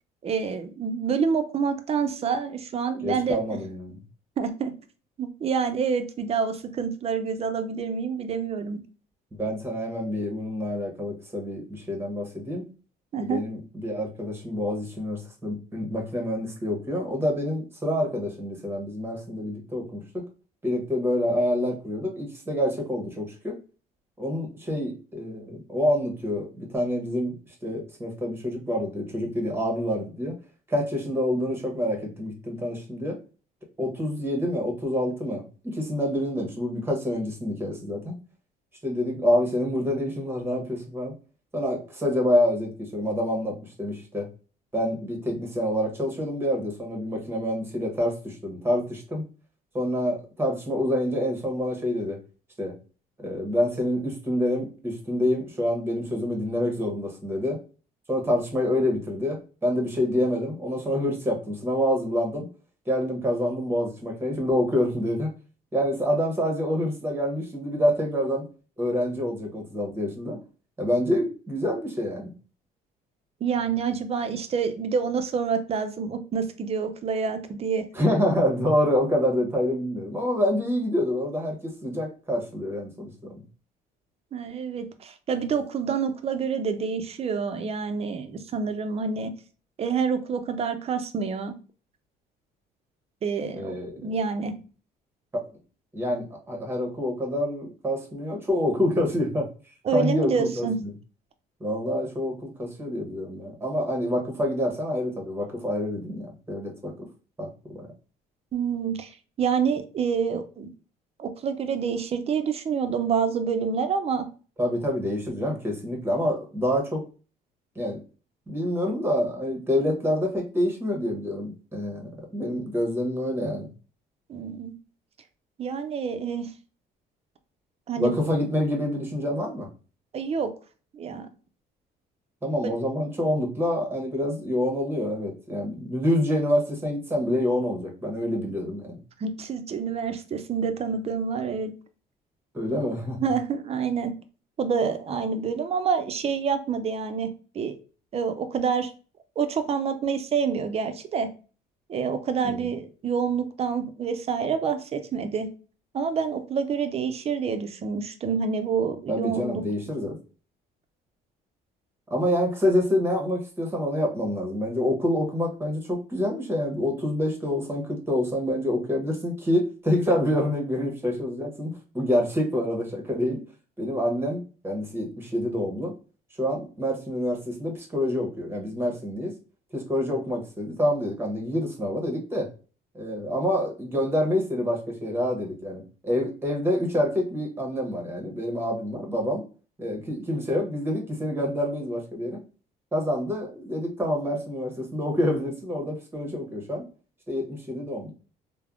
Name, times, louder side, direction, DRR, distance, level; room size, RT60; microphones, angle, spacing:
voice 1, 0.2-3.6 4.4-4.7 5.2-8.8 13.1-13.4 73.4-77.8 84.3-89.3 89.8-91.5 93.2-94.5 99.8-100.8 108.5-110.7 111.2-114.3 124.3-124.7 125.6-126.5 127.9-128.1 130.1-130.5 130.9-131.3 132.6-132.7 139.2-141.7 143.2-144.1 144.6-147.3 147.5-147.8 148.1-148.9 149.4-151.3 151.9-155.5 155.9-159.6, right 6 dB, 35° right, 9 dB, 0.5 m, -27 dB
voice 2, 3.0-4.0 9.4-12.7 13.2-20.2 20.6-23.5 24.2-27.3 27.6-30.4 30.7-33.2 33.8-38.2 38.8-41.1 41.5-44.3 44.7-49.2 49.7-52.2 52.6-52.7 53.2-57.6 58.1-62.5 62.9-65.3 65.7-68.4 68.8-70.4 70.8-72.3 77.9-83.4 93.5-94.1 95.3-95.5 95.9-99.5 99.9-100.9 101.6-106.9 107.4-107.9 114.6-117.0 117.8-118.0 118.5-123.7 128.0-129.7 132.4-139.0 142.5-143.3 152.4-152.7 159.1-160.2 162.1-173.4 173.8-175.9 176.4-179.3 179.7-182.5 182.9-189.4 189.8-192.4 192.9-196.8 197.3-198.1, left 1 dB, 15° right, 2 dB, 0.9 m, -27 dB
3.3 x 2.1 x 2.4 m, 0.36 s
cardioid pair, 110°, 17 cm